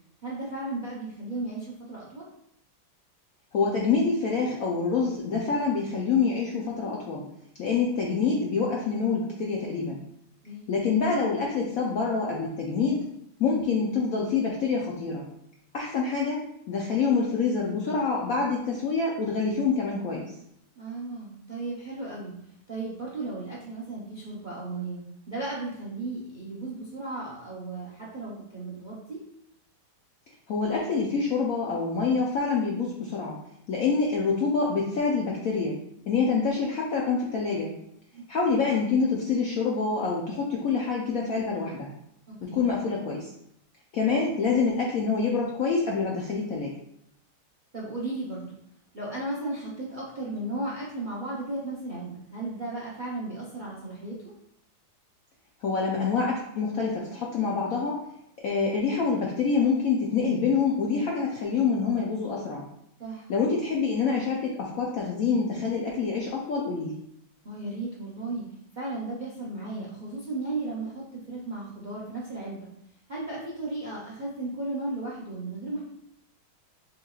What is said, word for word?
هل ده فعلًا بقى بيخلّيهم يعيشوا فترة أطول؟ هو تجميد الفراخ أو الرز ده فعلًا بيخلّيهم يعيشوا فترة أطول، لإن التجميد بيوقّف نمو البكتيريا تقريبًا، إمم. لكن بقى لو الأكل اتساب برّه قبل التجميد ممكن تفضل فيه بكتيريا خطيرة. أحسن حاجة تدخّليهم الفريزر بسرعة بعد التسوية وتغلّفيهم كمان كويس. آه، طيب حلو أوي. طيب برضه لو الأكل مثلًا فيه شوربة أو مَيّة، ده بقى بيخلّيه يبوظ بسرعة أو حتى لو م كان متغطي؟ هو الأكل اللي فيه شوربة أو مَيّة فعلًا بيبوظ بسرعة، لإن الرطوبة بتساعد البكتيريا إن هي تنتشر حتى لو كان في التلاجة. حاولي بقى إنِّك أنتِ تفصلي الشوربة أو تحطّي كل حاجة كده في علبة لوحدها وتكون أوكي. مقفولة كويس. كمان لازم الأكل إن هو يبرد كويس قبل ما تدخّليه التلاجة. طب قولي لي برضه، لو أنا مثلًا حطيت أكتر من نوع أكل مع بعض كده في نفس العلبة، هل ده بقى فعلًا بيأثّر على صلاحيتهم؟ هو لمّا أنواع أكل مختلفة تتحط مع بعضها، آآ الريحة والبكتيريا ممكن تتنقل بينهم ودي حاجة هتخلّيهم إن هم يبوظوا أسرع. صح. لو أنتِ تحبّي إن أنا أشاركِك أفكار تخزين تخلّي الأكل يعيش أطول قولي لي. آه يا ريت والله، فعلًا ده بيحصل معايا، خصوصًا يعني لمّا أحط فراخ مع خضار في نفس العلبة. هل بقى في طريقة أخزّن كل نوع لوحده من غير ما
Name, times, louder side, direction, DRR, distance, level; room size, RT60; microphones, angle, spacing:
voice 1, 0.2-2.3 10.4-10.7 13.5-13.7 20.8-22.3 22.7-25.0 25.3-29.2 38.1-38.2 42.3-42.7 47.7-48.6 48.9-54.3 63.0-63.3 67.4-68.4 68.8-72.7 73.1-75.8, right 2 dB, 70° right, -5 dB, 0.4 m, -35 dB
voice 2, 3.5-7.3 7.6-10.0 10.7-13.0 13.4-15.2 15.7-16.4 16.7-20.3 30.5-33.4 33.7-35.7 36.1-37.7 38.3-41.9 42.5-43.3 43.9-46.7 55.6-58.0 58.4-62.7 63.3-66.9, left 5 dB, 70° left, -2 dB, 0.8 m, -26 dB
6.4 x 3.1 x 2.3 m, 0.75 s
omnidirectional pair, 2.2 m